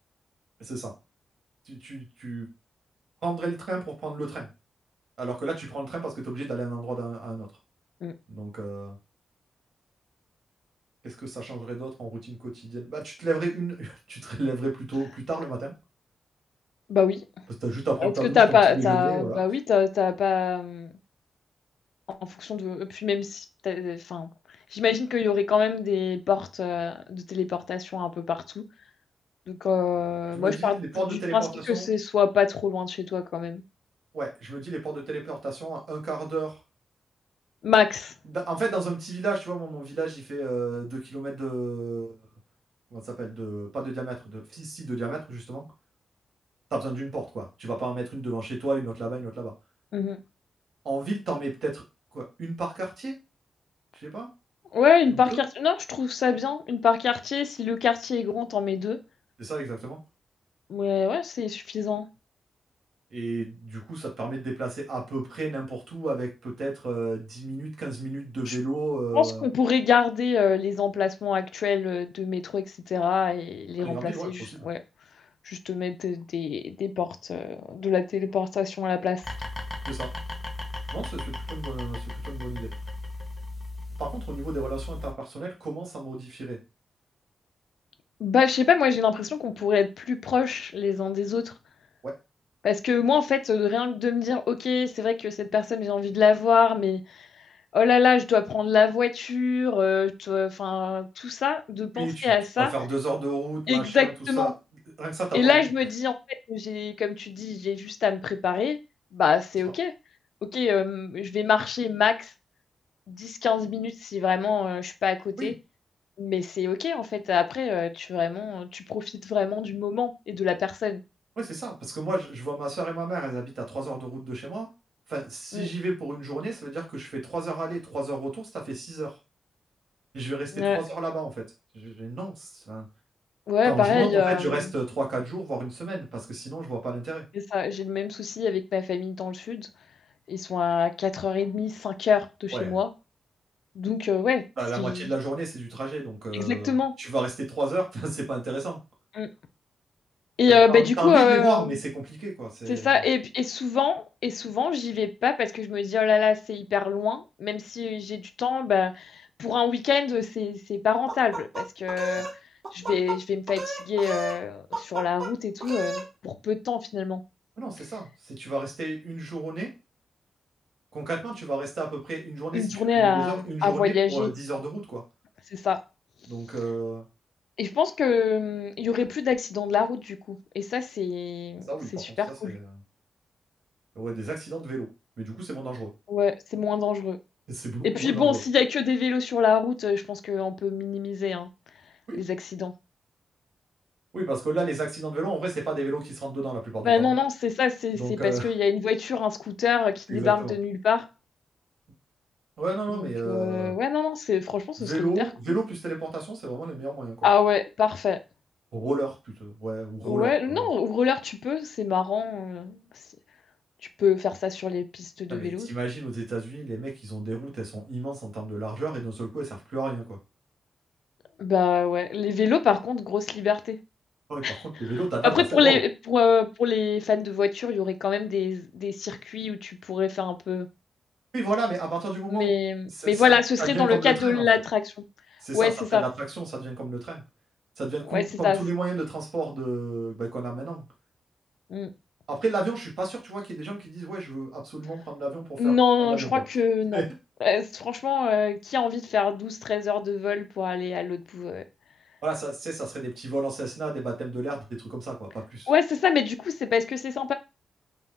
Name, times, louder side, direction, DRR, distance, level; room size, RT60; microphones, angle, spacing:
voice 1, 1.7-2.5 3.2-4.5 5.2-7.5 8.3-9.0 11.0-15.7 17.6-19.4 30.3-31.9 34.1-36.6 38.2-42.2 42.9-45.7 46.7-49.5 50.8-51.8 52.1-53.2 53.9-54.3 55.3-55.4 59.4-60.0 63.1-69.4 73.8-74.7 79.9-80.1 80.9-82.7 84.0-86.6 92.0-92.1 101.9-102.3 102.6-104.5 105.0-105.6 115.4-115.5 121.4-124.7 125.1-129.2 130.1-131.4 131.7-132.9 133.6-137.2 142.5-142.8 144.6-148.8 150.5-152.9 167.6-169.7 170.9-175.0 176.2-177.0 181.7-182.2 182.4-182.8 183.9-184.9 185.2-185.9 187.5-188.4 192.1-192.2 194.1-197.1 197.9-198.5 200.1-200.5 202.6-203.7 204.8-207.2 208.7-210.6 215.3-220.2 224.3-225.8 231.3-232.5 233.0-234.4 235.4-236.1 236.4-237.2 237.8-240.8 242.3-245.7 246.0-246.3 246.9-247.1 252.2-255.7, right 2 dB, 70° right, 0 dB, 1.2 m, -32 dB
voice 2, 16.9-17.2 18.0-20.9 22.1-24.3 24.7-28.6 29.5-33.6 37.6-38.1 49.9-50.2 54.7-59.0 60.7-62.1 68.5-68.6 69.1-74.8 75.5-79.2 88.2-91.5 92.6-97.3 97.7-102.7 103.7-104.5 105.3-106.1 106.5-108.8 109.1-109.9 110.5-112.3 113.1-115.5 116.2-121.0 125.5-125.7 130.5-130.8 133.5-134.6 137.5-139.7 140.3-142.9 143.8-144.4 144.8-145.1 146.3-146.9 149.2-149.3 150.4-151.8 152.7-162.3 162.7-167.2 172.5-174.3 175.5-175.8 177.6-181.6 181.9-182.5 186.1-187.2 187.8-191.5 192.1-192.7 196.9-201.0 202.9-205.1 207.2-208.2 210.0-212.8 214.0-215.7 221.4-223.8 224.4-224.6 225.2-230.7 232.3-234.9 235.5-236.0 238.1-238.6 241.7-241.9 245.6-247.0 247.4-251.6 255.7-257.3, left 7 dB, 85° left, 10 dB, 0.3 m, -25 dB
sound 1, 79.2-85.1, left 2 dB, 15° left, 0.6 m, -36 dB
sound 2, 161.1-162.3 162.6-163.2 163.5-164.4 164.7-165.3 165.6-166.1, right 3 dB, 50° right, 0.7 m, -32 dB
2.3 x 2.3 x 3.4 m, 0.26 s
wide cardioid pair, 110°, 0 cm